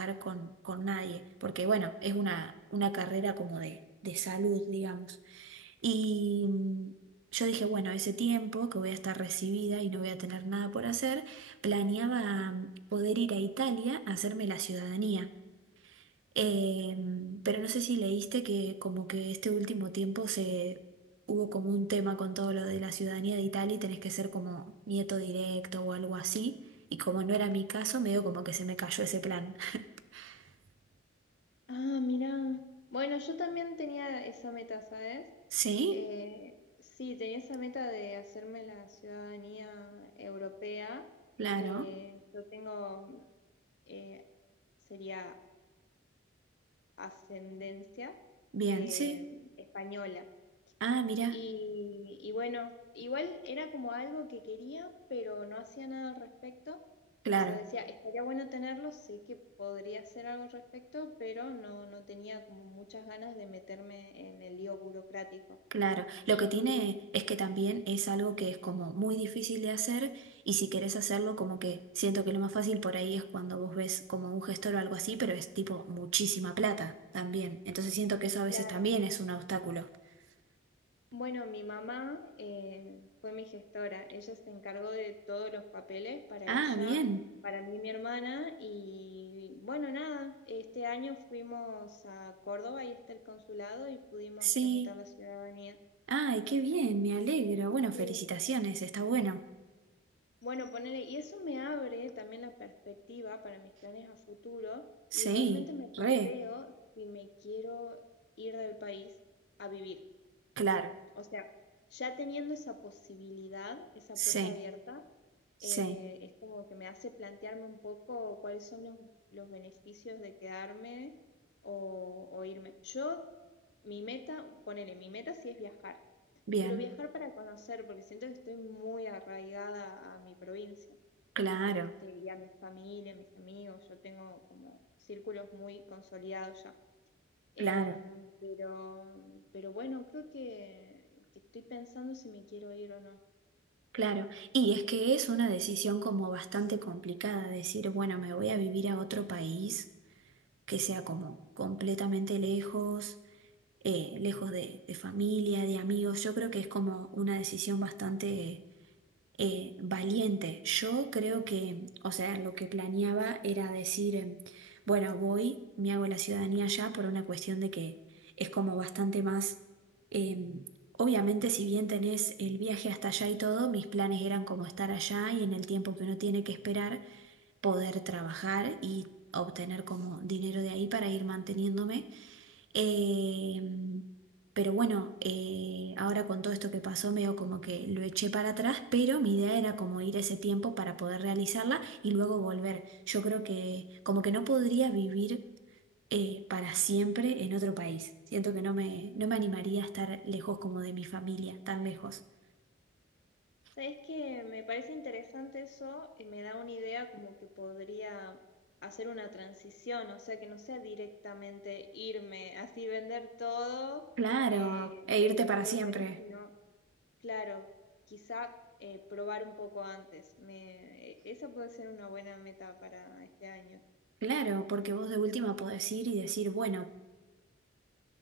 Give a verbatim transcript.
con, con nadie, porque bueno, es una, una carrera como de, de salud, digamos. Y yo dije, bueno, ese tiempo que voy a estar recibida y no voy a tener nada por hacer, planeaba poder ir a Italia a hacerme la ciudadanía. Eh, pero no sé si leíste que como que este último tiempo se hubo como un tema con todo lo de la ciudadanía de Italia y tenés que ser como nieto directo o algo así. Y como no era mi caso, medio como que se me cayó ese plan. Ah, mira. Bueno, yo también tenía esa meta, ¿sabes? ¿Sí? Eh, sí, tenía esa meta de hacerme la ciudadanía europea. Claro. Eh, yo tengo, eh, sería ascendencia Bien, sí. eh, española. Ah, mira. Y, y bueno, igual era como algo que quería, pero no hacía nada al respecto. O sea, Claro. decía, estaría bueno tenerlo, sé que podría hacer algo al respecto, pero no, no tenía como muchas ganas de meterme en el lío burocrático. Claro, lo que tiene es que también es algo que es como muy difícil de hacer y si querés hacerlo como que siento que lo más fácil por ahí es cuando vos ves como un gestor o algo así, pero es tipo muchísima plata también. Entonces siento que eso a veces Claro. también es un obstáculo. Bueno, mi mamá eh, fue mi gestora. Ella se encargó de todos los papeles para Ah, ella, bien. para mí y mi hermana. Y bueno, nada, este año fuimos a Córdoba y está el consulado y pudimos tramitar la Sí. ciudadanía. Ay, qué bien, me alegro. Bueno, felicitaciones, está bueno. Bueno, ponele, y eso me abre también la perspectiva para mis planes a futuro y realmente me Sí, re, planteo si me quiero ir del país a vivir. claro, O sea, ya teniendo esa posibilidad, esa puerta sí, abierta, eh, sí, es como que me hace plantearme un poco cuáles son los, los beneficios de quedarme o, o irme. Yo, mi meta, ponele, mi meta sí es viajar, pero bien, viajar para conocer, porque siento que estoy muy arraigada a mi provincia, claro. este, y a mi familia, a mis amigos, yo tengo como círculos muy consolidados ya. Claro, Em, pero, pero bueno, creo que, que estoy pensando si me quiero ir o no. claro. Y es que es una decisión como bastante complicada, decir, bueno, me voy a vivir a otro país que sea como completamente lejos, eh, lejos de, de familia, de amigos. Yo creo que es como una decisión bastante eh, valiente. Yo creo que, o sea, lo que planeaba era decir, eh, bueno, voy, me hago la ciudadanía ya por una cuestión de que es como bastante más, eh, obviamente si bien tenés el viaje hasta allá y todo, mis planes eran como estar allá y en el tiempo que uno tiene que esperar, poder trabajar y obtener como dinero de ahí para ir manteniéndome. Eh, pero bueno, eh, ahora con todo esto que pasó, medio como que lo eché para atrás, pero mi idea era como ir ese tiempo para poder realizarla y luego volver. Yo creo que como que no podría vivir eh, para siempre en otro país. Siento que no me, no me animaría a estar lejos como de mi familia, tan lejos. ¿Sabes qué? Me parece interesante eso y me da una idea como que podría hacer una transición, o sea, que no sea directamente irme, así vender todo Claro, e eh, irte para siempre. irme, sino, claro, quizá eh, probar un poco antes. Me, e- esa puede ser una buena meta para este año. Claro, porque vos de última podés ir y decir, bueno,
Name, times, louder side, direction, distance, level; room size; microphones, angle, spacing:
voice 1, 0.0-7.0 7.3-15.3 16.4-20.8 21.3-26.6 26.9-29.9 30.1-30.4 35.5-36.0 41.4-41.9 48.5-49.2 50.8-51.4 57.2-57.6 65.7-79.9 86.5-87.2 94.4-94.9 96.1-99.4 105.1-105.7 105.9-106.3 110.6-110.9 114.2-114.6 115.6-116.0 126.5-126.8 131.4-131.9 137.6-138.0 143.9-149.8 150.7-153.1 153.8-158.6 159.4-168.0 168.4-169.5 170.1-170.6 171.0-177.2 177.6-184.1 184.6-195.4 196.1-202.2 214.2-216.2 224.2-226.9, right 4 dB, 80° right, 0.5 m, -32 dB
voice 2, 31.7-32.6 32.9-35.3 35.9-36.5 37.0-41.0 41.6-43.2 43.9-44.2 44.9-45.4 47.0-48.2 48.7-49.3 49.6-50.2 51.3-56.8 57.3-65.6 66.3-67.0 78.5-78.9 81.1-87.0 87.4-95.8 97.9-98.2 100.4-104.8 105.1-106.7 107.0-108.0 108.4-109.1 109.6-110.0 111.2-111.4 111.9-115.0 115.6-121.1 121.6-123.2 123.8-126.0 126.6-130.8 131.7-134.8 135.1-136.7 137.6-141.2 141.5-143.2 203.8-208.4 208.8-214.1 214.5-216.5 217.2-217.7 218.1-218.5 218.8-223.8, left 3 dB, 55° left, 0.6 m, -41 dB
12.5 x 10.5 x 3.7 m
head